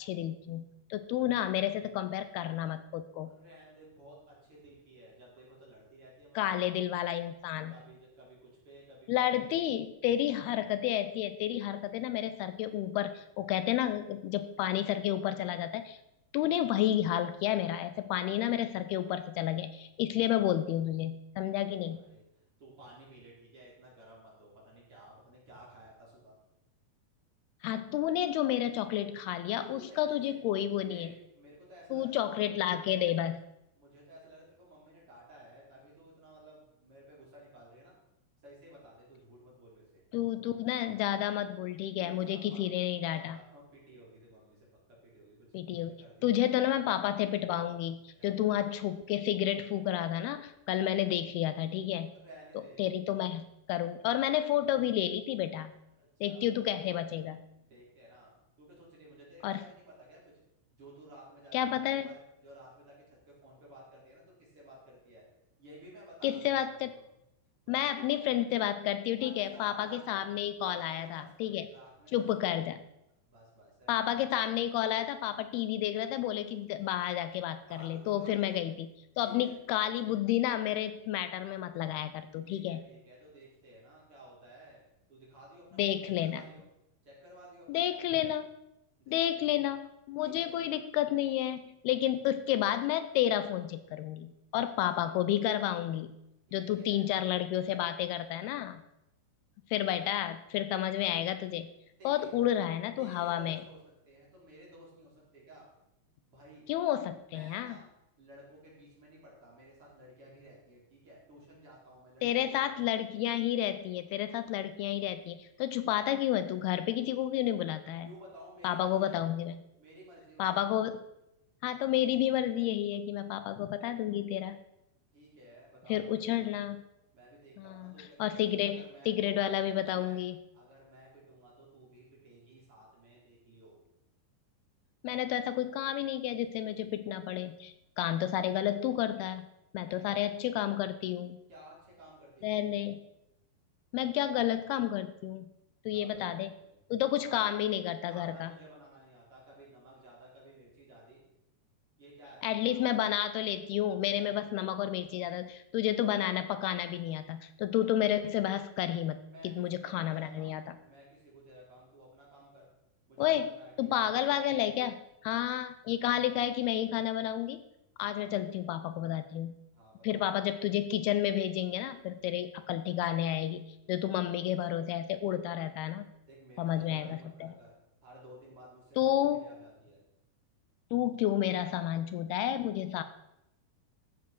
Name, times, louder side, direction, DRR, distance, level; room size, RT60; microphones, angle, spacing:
voice 1, 0.0-3.3 6.4-7.8 9.1-16.0 16.3-22.0 27.6-31.1 31.9-33.4 40.1-43.4 45.5-45.9 46.2-52.1 52.8-55.7 56.2-57.4 59.4-59.6 61.5-62.1 66.2-66.9 67.7-71.7 72.1-72.8 73.9-78.9 79.2-82.8 85.8-86.4 87.7-88.5 89.1-96.2 96.5-98.8 99.7-101.7 102.0-103.6 106.7-107.8 112.2-118.1 118.6-119.6 120.4-120.9 121.6-124.6 125.9-126.8 127.6-127.9 128.2-130.4 135.0-139.5 139.7-141.4 142.4-143.0 143.9-145.5 145.9-146.5 146.9-148.5 152.4-160.6 163.2-163.5 163.8-167.6 168.0-169.5 170.0-176.1 176.6-177.5 179.0-179.5 180.9-183.0, left 12 dB, 80° left, 11 dB, 2.6 m, -31 dB
voice 2, 3.2-6.6 7.7-9.1 9.3-9.6 21.6-26.3 29.5-30.5 30.8-32.4 33.7-38.0 38.4-40.0 42.0-42.6 43.1-45.5 45.7-46.6 48.1-48.6 52.1-52.8 56.0-57.0 57.6-58.3 58.6-60.3 60.7-61.6 61.9-65.2 65.6-67.2 67.7-68.2 69.2-70.3 70.6-72.7 73.3-74.2 77.7-78.6 79.2-79.6 82.4-84.8 85.1-86.6 87.0-88.0 89.0-89.7 90.2-90.6 91.9-92.1 94.8-95.1 96.5-97.1 102.0-102.5 103.0-103.8 104.0-105.7 106.3-106.7 107.3-107.9 108.2-112.7 118.0-119.2 119.8-120.7 125.1-126.5 127.1-129.1 129.4-130.2 130.5-133.8 139.7-140.3 141.5-142.7 145.9-146.8 147.3-147.4 148.1-151.2 152.0-152.8 154.1-154.6 159.3-162.7 163.1-164.1 168.0-168.4 169.7-170.3 176.3-177.7 178.0-180.0, right 1 dB, 35° right, -4 dB, 4.6 m, -54 dB
14.0 x 7.2 x 6.0 m, 0.86 s
omnidirectional pair, 4.6 m